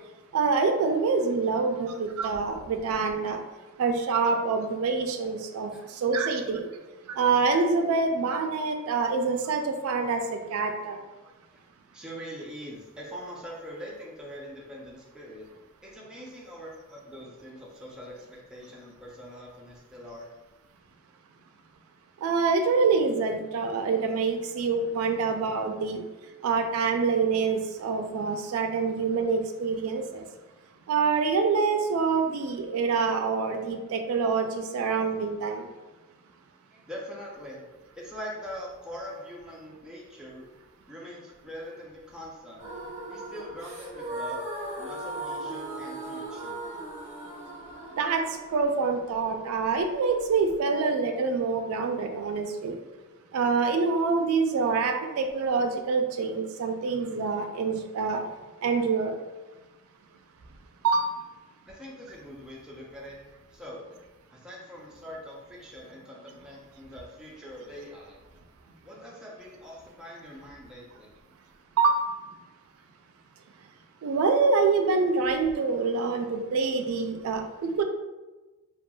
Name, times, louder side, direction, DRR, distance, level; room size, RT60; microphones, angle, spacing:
voice 1, 0.3-3.4 3.8-6.6 7.1-11.0 22.2-26.0 26.4-30.2 30.9-35.6 48.0-48.2 48.5-52.7 53.3-58.2 58.6-59.1 60.8-61.1 71.8-72.1 74.0-77.8, right 4 dB, 80° right, 5 dB, 0.3 m, -26 dB
voice 2, 11.9-15.5 15.8-20.3 36.7-37.6 37.9-40.5 40.9-42.7 43.1-44.5 44.8-46.6 61.7-63.2 63.5-63.9 64.3-68.2 68.8-71.1, equal, 5° right, -4 dB, 0.4 m, -43 dB
sound 1, 42.6-50.5, right 2 dB, 35° right, 0.7 m, -38 dB
2.9 x 2.3 x 2.2 m, 1.1 s
head